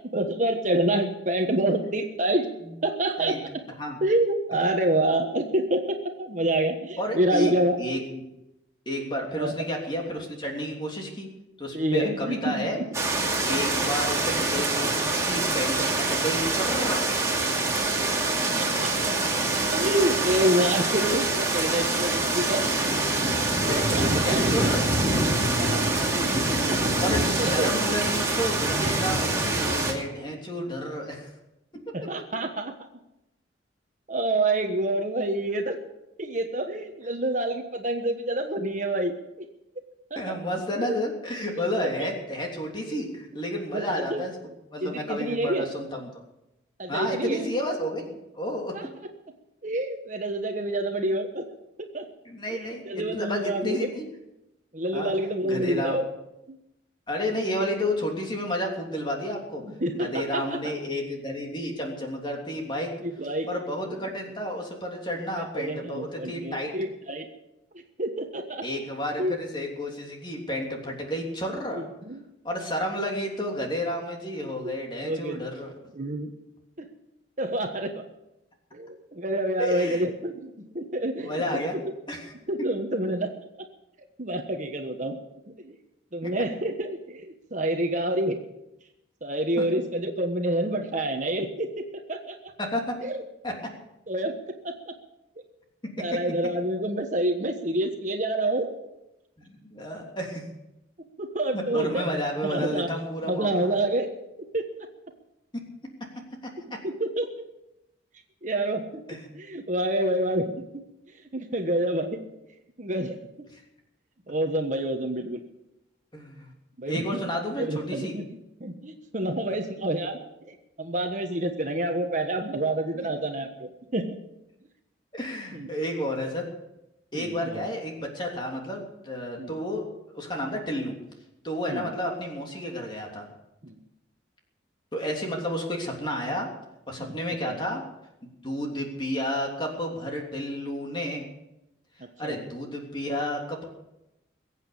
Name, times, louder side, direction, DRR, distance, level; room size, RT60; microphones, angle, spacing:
voice 1, 0.0-2.5 2.8-3.3 4.0-7.8 9.4-9.6 11.7-12.8 14.4-14.6 18.6-19.2 19.7-22.9 23.8-24.5 25.6-26.3 26.7-27.7 31.9-32.7 34.1-35.8 36.2-39.5 40.1-40.4 40.8-41.0 41.6-42.1 42.9-43.0 43.7-44.2 44.8-45.7 46.8-47.5 48.7-48.9 49.6-51.4 51.8-52.1 52.5-53.9 54.7-56.1 56.5-56.6 59.6-60.6 63.0-63.5 65.4-67.3 68.0-68.6 69.2-69.4 71.7-72.3 74.6-74.7 75.0-75.5 75.9-76.3 76.8-76.9 77.4-78.0 78.7-81.4 81.7-81.8 82.5-83.3 84.2-85.2 85.6-85.7 86.1-88.4 89.2-91.8 92.1-92.4 93.0-93.2 94.1-94.4 94.6-94.9 96.0-98.7 101.2-102.1 102.4-102.9 103.2-104.1 104.4-104.6 106.8-107.3 108.4-109.0 109.3-110.8 111.3-112.2 112.8-113.5 114.3-115.4 116.8-117.2 117.6-124.2 125.5-125.7 127.1-127.6 129.4-129.5 131.7-131.9 133.6-133.8 137.0-137.2 137.4-137.6 142.2-142.4, right 1 dB, 40° right, 5 dB, 1.3 m, -28 dB
voice 2, 7.0-8.2 8.8-11.3 11.6-12.8 13.5-17.1 23.7-24.8 27.0-31.3 31.7-31.8 40.1-44.3 44.7-46.2 46.9-48.7 52.2-54.1 54.9-55.1 55.4-56.0 57.1-59.6 59.9-62.9 63.5-66.7 68.6-71.8 72.4-75.7 79.6-80.0 81.2-81.7 82.1-82.3 89.6-89.7 92.6-93.0 93.4-93.5 99.4-100.4 101.5-103.7 109.1-109.2 113.5-113.6 116.1-116.5 116.9-118.1 122.9-123.1 125.1-126.4 127.1-129.9 130.1-131.0 131.4-133.3 134.9-136.5 136.9-137.8 138.4-141.3 142.2-143.6, equal, 25° left, 0 dB, 3.2 m, -31 dB
sound 1, 12.9-29.9, right 2 dB, 15° right, 2.6 m, -25 dB
22.0 x 8.5 x 7.1 m, 0.89 s
head